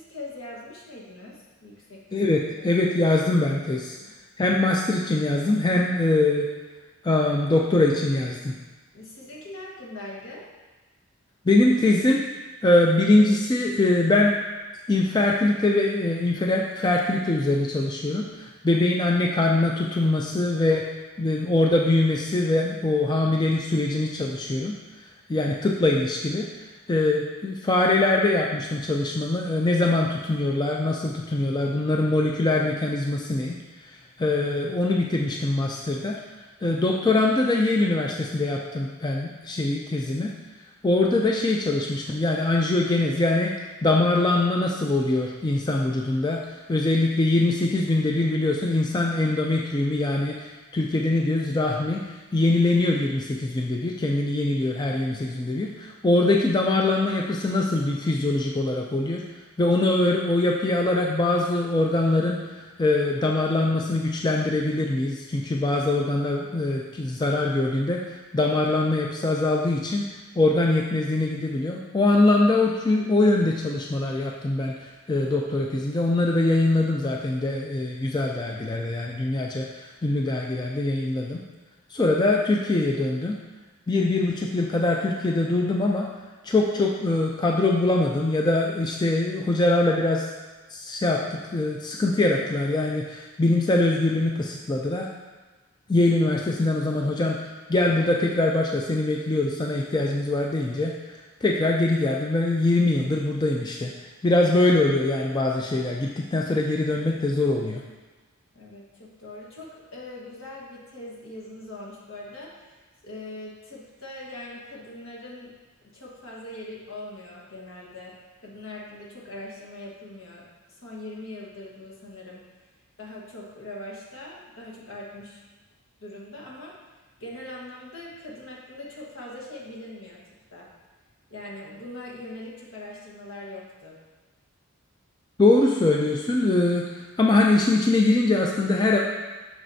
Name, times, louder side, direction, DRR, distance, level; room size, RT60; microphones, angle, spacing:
voice 1, 0.0-2.2 2.6-2.7 4.0-4.1 8.9-10.5 108.5-112.6 113.0-115.5 115.9-122.4 123.0-125.4 126.0-126.8 127.2-130.2 130.5-130.7 131.3-134.0, left 1 dB, 70° left, -3 dB, 1.4 m, -41 dB
voice 2, 2.1-4.0 4.4-6.5 7.0-8.6 11.5-12.2 12.6-14.4 14.9-20.9 21.2-24.7 25.3-33.6 33.8-33.9 34.2-36.2 36.6-40.3 40.8-43.5 43.8-59.2 59.6-70.1 70.4-74.7 75.1-81.4 81.9-83.4 83.9-86.1 86.4-90.3 90.7-95.1 95.9-97.4 97.7-100.9 101.4-107.8 135.4-139.0, left 2 dB, 20° left, 0 dB, 0.3 m, -23 dB
7.5 x 6.3 x 2.7 m, 1.3 s
head